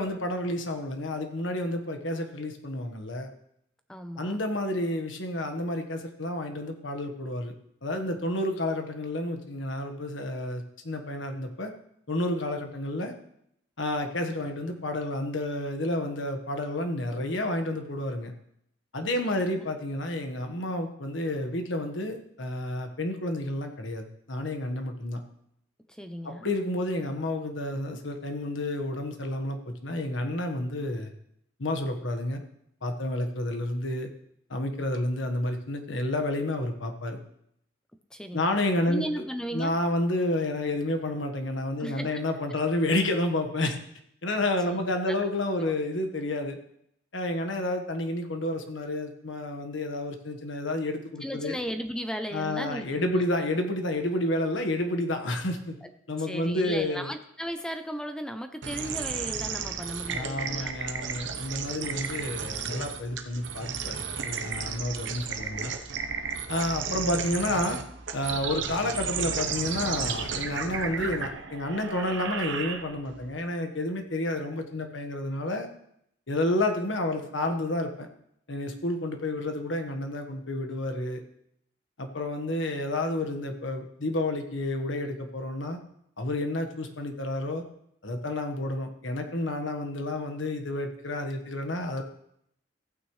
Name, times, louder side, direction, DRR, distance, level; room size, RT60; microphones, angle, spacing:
voice 1, 0.0-3.3 4.2-7.5 7.8-11.7 12.1-13.1 13.8-18.3 18.9-25.2 26.2-31.1 31.6-32.4 32.8-34.1 34.5-37.2 38.3-39.0 39.5-43.8 44.2-46.6 47.1-51.6 52.3-55.7 56.1-57.1 60.1-65.7 66.5-67.8 68.1-75.7 76.3-78.1 78.5-81.2 82.0-85.8 86.2-87.6 88.0-92.0, left 1 dB, 85° left, 5 dB, 1.4 m, -30 dB
voice 2, 3.9-4.4 19.2-19.7 25.9-26.5 38.1-38.6 38.9-39.7 41.8-42.1 44.3-45.2 51.2-53.2 55.8-55.9 56.2-60.7, equal, 5° left, 8 dB, 0.5 m, -36 dB
sound 1, 58.6-73.2, right 6 dB, 75° right, 0.9 m, -33 dB
15.0 x 9.0 x 3.2 m, 0.73 s
head